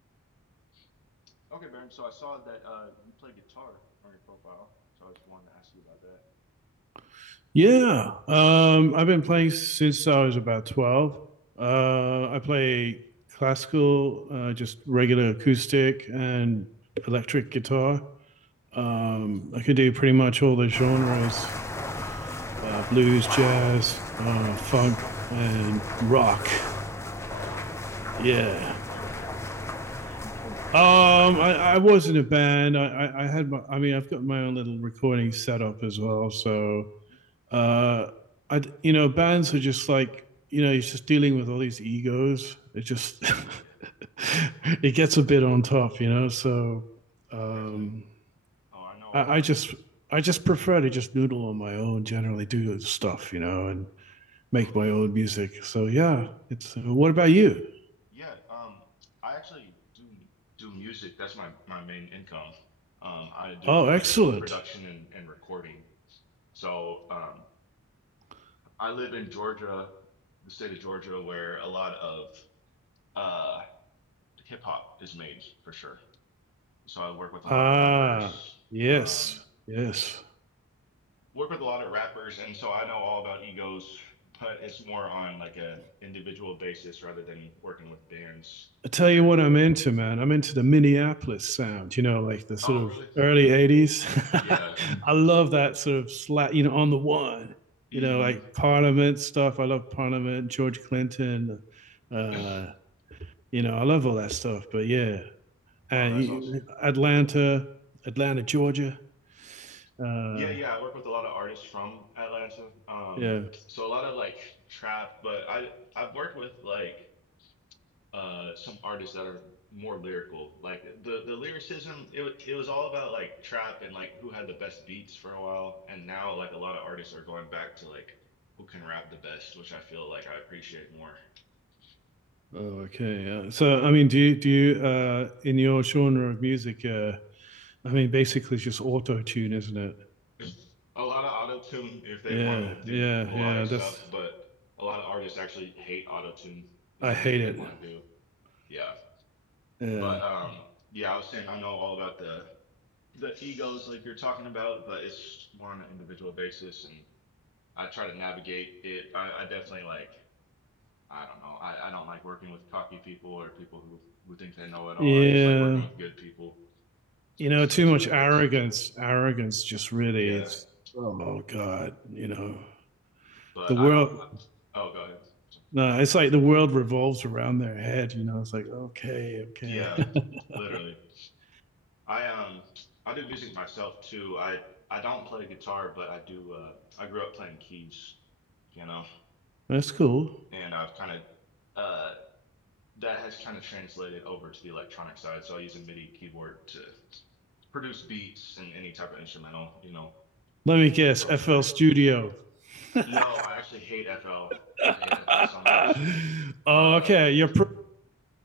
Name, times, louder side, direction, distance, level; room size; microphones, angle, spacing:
voice 1, 1.5-4.7 5.0-6.2 19.1-19.2 27.3-27.8 28.4-30.1 43.6-43.7 47.5-47.9 48.7-49.5 54.6-54.9 58.1-58.8 59.2-60.3 60.6-62.6 63.0-64.1 64.4-65.8 66.1-66.2 66.5-67.4 68.8-69.9 70.4-72.5 73.1-73.7 74.5-76.0 76.9-78.6 78.9-79.4 81.3-88.7 89.0-89.3 92.6-93.1 94.4-95.0 97.9-98.4 102.3-102.6 105.9-106.5 110.3-117.1 117.4-117.5 118.1-128.1 128.6-131.3 131.8-131.9 140.4-140.7 141.0-144.4 144.8-146.7 147.0-148.0 148.7-149.0 150.0-152.5 153.1-157.0 157.8-160.2 161.1-166.6 167.4-168.8 170.1-170.6 173.5-174.1 174.7-175.6 179.6-180.1 180.6-181.3 182.1-188.2 188.7-189.2 190.5-191.3 191.8-192.2 193.0-197.2 197.7-200.1 201.2-201.7 203.1-204.6 204.9-206.0 206.7-207.2, left 4 dB, 85° left, 2.1 m, -37 dB
voice 2, 7.1-11.1 11.6-13.0 13.3-16.7 17.0-18.0 18.7-21.5 22.1-22.3 22.6-26.8 28.2-28.8 30.7-36.9 37.5-38.1 38.5-40.1 40.5-43.9 44.2-46.8 47.3-48.0 49.1-49.8 50.1-53.9 54.5-56.3 56.6-57.6 63.7-64.5 77.5-78.3 78.7-79.4 79.7-80.2 88.9-92.9 93.2-97.5 97.9-101.6 102.1-102.7 103.5-105.3 105.9-107.6 108.0-109.0 109.4-110.5 113.2-113.5 132.5-137.2 137.4-139.9 142.3-143.8 147.0-147.7 149.8-150.2 165.0-165.8 167.4-170.4 170.9-172.7 173.7-174.1 175.7-179.8 180.5-180.8 189.7-190.3 200.7-202.3 202.7-203.5 204.8-207.6, right 3 dB, 30° right, 0.8 m, -23 dB
sound 1, 20.7-31.8, left 1 dB, 10° left, 1.0 m, -34 dB
29.5 x 15.5 x 7.5 m
head